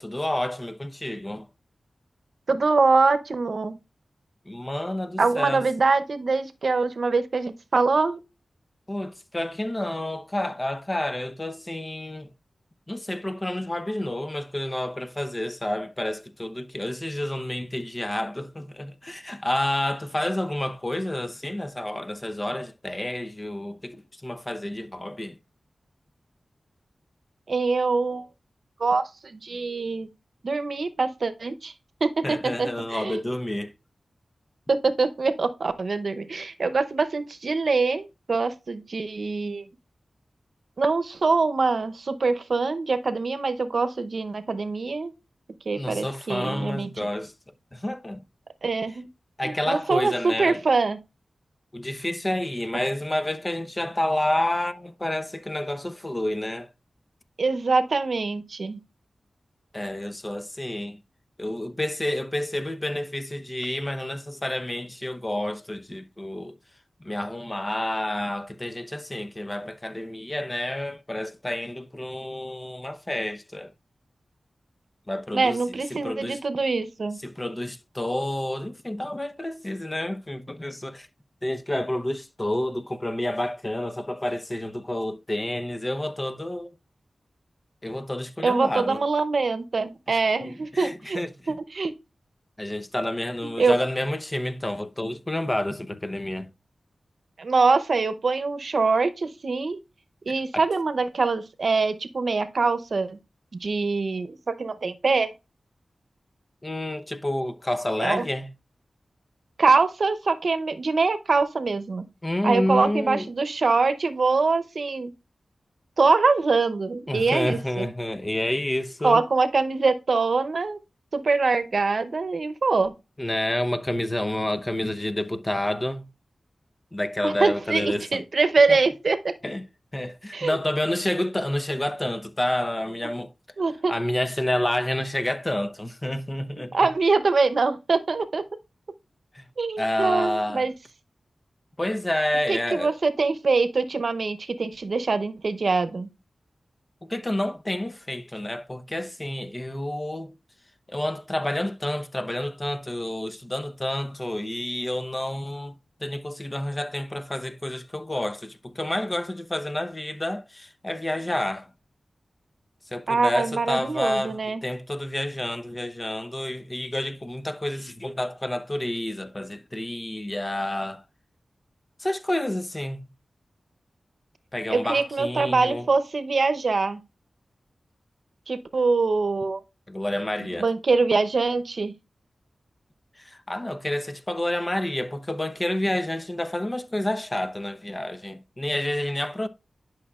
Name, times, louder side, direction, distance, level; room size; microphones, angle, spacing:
voice 1, 0.0-1.5 4.5-5.7 8.9-12.3 12.9-25.4 32.2-33.7 45.8-47.3 47.7-48.2 49.4-50.6 51.7-56.7 59.7-61.0 61.4-66.6 67.0-73.7 75.1-75.6 75.9-76.4 77.2-81.1 81.4-86.7 87.8-89.0 90.1-91.6 92.6-96.5 100.5-100.6 106.6-108.5 112.2-113.3 117.1-119.3 123.2-126.1 126.9-128.2 128.7-128.8 129.4-129.6 129.9-133.3 133.9-136.9 139.3-139.5 139.8-140.7 141.8-143.0 147.0-150.4 150.9-155.7 156.0-161.7 162.9-171.0 172.0-173.1 174.5-175.9 179.9-180.7 183.2-189.5, left 1 dB, 30° left, 0.9 m, -29 dB
voice 2, 2.5-3.8 5.2-8.2 27.5-28.3 28.8-30.1 30.4-31.7 32.0-33.2 34.7-39.7 40.8-45.1 45.7-47.1 48.6-49.1 49.4-51.0 57.4-58.8 75.3-77.2 88.4-91.2 91.5-91.9 93.4-93.8 97.4-99.8 100.3-103.2 103.6-105.3 108.0-108.2 109.6-112.1 112.4-115.1 116.0-117.9 119.0-120.8 121.1-122.9 127.2-129.3 130.3-130.6 133.6-133.9 136.7-138.4 139.6-140.7 142.5-146.1 163.1-164.6 174.7-177.0 178.5-179.6 180.4-181.9, right 4 dB, 70° right, 0.8 m, -24 dB
11.0 x 5.9 x 2.4 m
cardioid pair, 40°, 0 cm